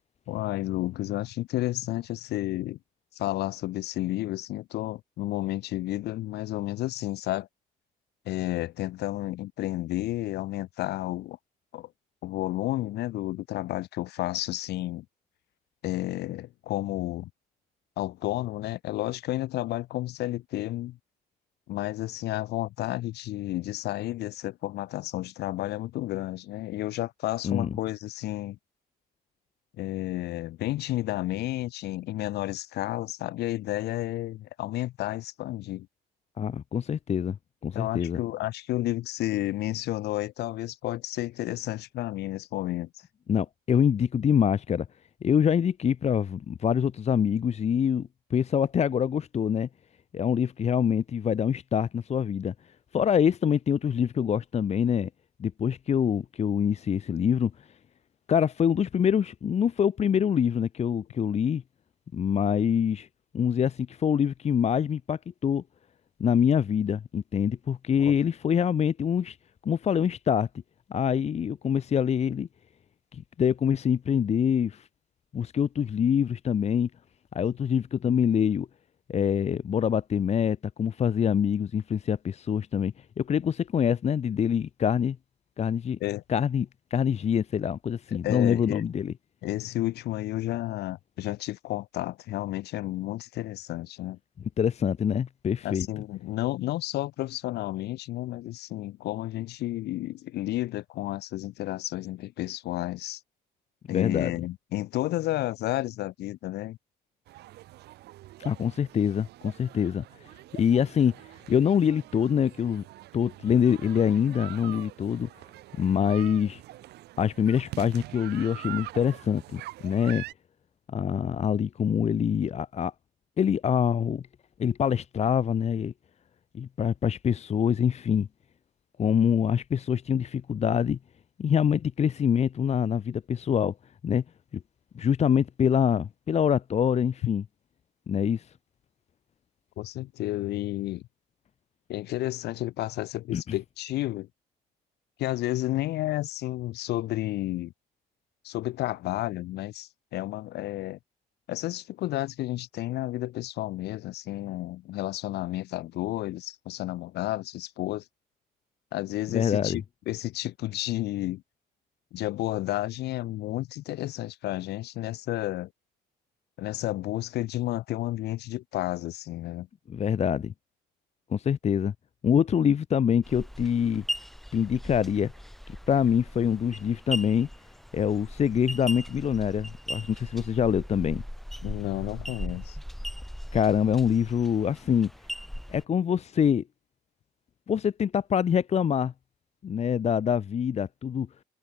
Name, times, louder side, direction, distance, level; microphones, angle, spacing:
voice 1, 0.3-2.8 3.2-7.5 8.3-11.4 11.7-11.9 12.2-15.1 15.8-17.3 18.0-21.0 21.7-28.6 29.8-35.9 37.7-42.9 68.1-68.2 86.0-86.2 88.2-88.8 89.4-94.2 95.6-103.2 103.9-106.8 139.8-141.1 141.9-144.3 145.2-147.7 148.4-151.0 151.5-158.0 158.9-161.4 162.1-165.7 166.6-169.7 181.6-182.8, left 16 dB, 75° left, 3.4 m, -31 dB
voice 2, 36.4-37.4 37.6-38.2 43.3-44.9 45.2-49.7 50.1-52.5 52.9-55.1 55.4-57.5 58.3-61.6 62.1-63.1 63.3-65.6 66.2-69.4 69.6-70.5 70.9-72.5 73.1-74.8 75.3-76.9 77.3-78.7 79.1-85.2 85.6-86.0 86.3-89.1 94.6-95.9 103.9-104.3 108.4-110.0 110.5-111.1 111.5-112.8 113.1-115.3 115.8-116.6 117.2-120.2 120.9-122.9 123.4-124.2 124.6-125.9 126.5-128.3 129.0-131.0 131.4-133.7 134.0-134.2 134.5-134.6 134.9-137.4 138.1-138.4 143.3-143.4 159.3-159.8 169.9-170.5 171.3-171.9 172.2-174.0 174.5-175.3 175.9-177.5 177.9-181.2 183.5-185.1 185.7-186.6 187.7-189.1 189.6-191.3, left 8 dB, 40° left, 1.2 m, -25 dB
gathering on the beach, 107.3-120.3, right 16 dB, 80° right, 3.2 m, -44 dB
sound 1, 173.2-185.8, equal, ahead, 6.2 m, -39 dB
cardioid pair, 110°, 17 cm